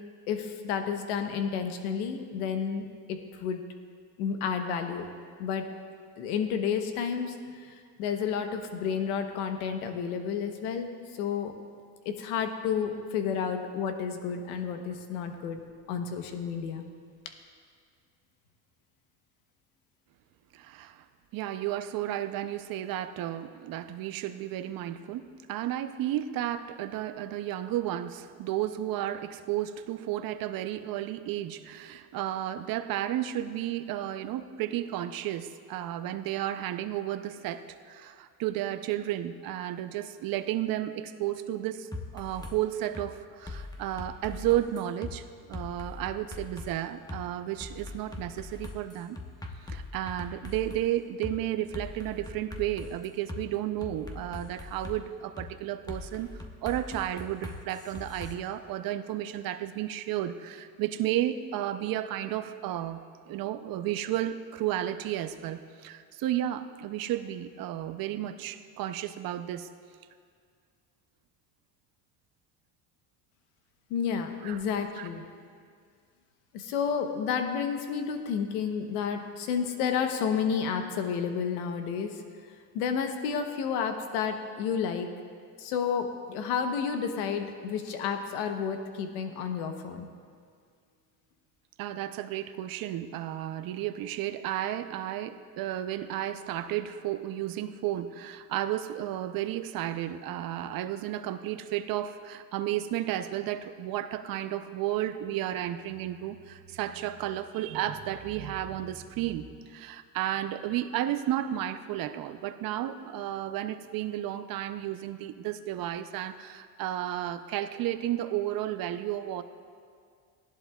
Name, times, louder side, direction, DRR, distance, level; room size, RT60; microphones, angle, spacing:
voice 1, 0.3-3.6 4.2-5.1 5.4-5.7 6.2-10.9 11.2-11.5 12.0-16.8 73.9-75.3 76.5-85.1 85.6-90.1, left 7 dB, 85° left, 6 dB, 1.1 m, -31 dB
voice 2, 20.5-21.0 21.3-49.2 49.7-56.3 56.6-63.0 63.3-69.7 74.4-74.6 75.0-75.1 91.8-119.4, right 12 dB, 55° right, 11 dB, 0.7 m, -33 dB
sound 1, 41.9-42.6 42.9-43.1 43.5-45.1 45.5-46.7 47.1-47.2 47.6-50.8 51.2-51.4 51.7-53.4 53.8-55.0 55.4-55.5 55.9-58.3, left 2 dB, 10° left, 1.0 m, -41 dB
16.5 x 11.0 x 2.4 m, 2.1 s
supercardioid pair, 90°, 43 cm